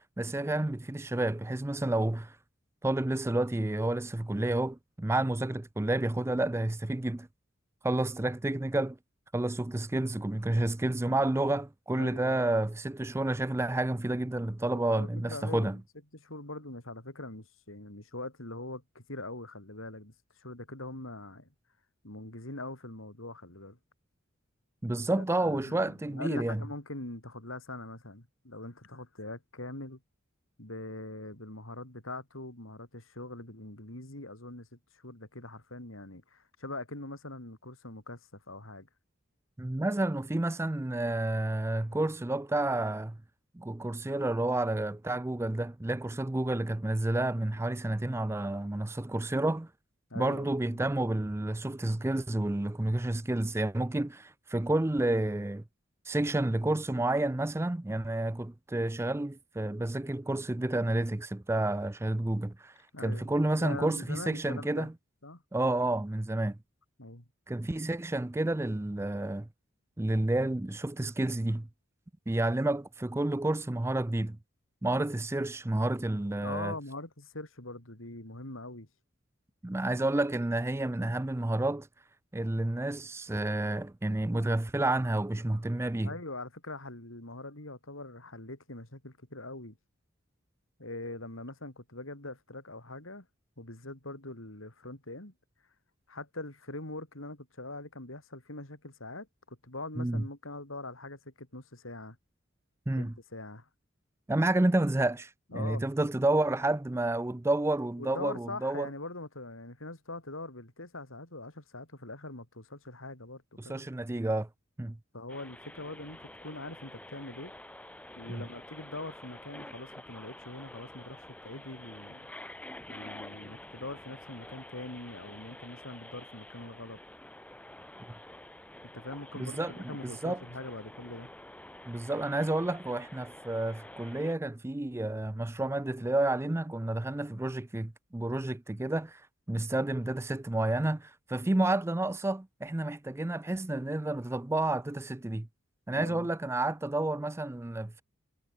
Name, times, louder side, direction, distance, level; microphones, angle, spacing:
voice 1, 0.2-2.4 2.8-7.3 7.8-9.0 9.3-15.8 24.8-26.6 39.6-43.2 43.5-49.7 50.2-55.6 56.1-62.7 63.0-64.9 65.5-66.6 67.5-69.5 70.0-71.7 72.3-74.4 74.8-76.7 79.6-81.9 82.3-86.1 100.0-100.2 102.9-103.1 104.3-108.9 113.6-114.5 114.8-115.0 118.3-118.4 129.4-129.7 130.0-130.4 131.9-139.2 139.5-145.5 145.9-148.0, right 2 dB, 10° right, 0.4 m, -30 dB
voice 2, 12.0-12.5 14.7-15.8 16.2-20.1 20.4-21.5 22.0-23.8 25.2-30.0 30.6-34.7 34.9-38.9 50.1-50.9 62.9-63.3 63.6-64.9 65.2-65.4 67.0-67.3 76.4-78.9 86.0-89.8 90.8-93.3 93.6-95.3 96.1-102.2 103.0-103.7 105.5-105.9 108.0-113.9 115.1-117.5 118.2-122.3 122.9-127.0 128.8-131.3 145.9-146.3, left 2 dB, 80° left, 5.2 m, -42 dB
sound 1, 115.3-134.3, left 1 dB, 5° left, 3.0 m, -49 dB
head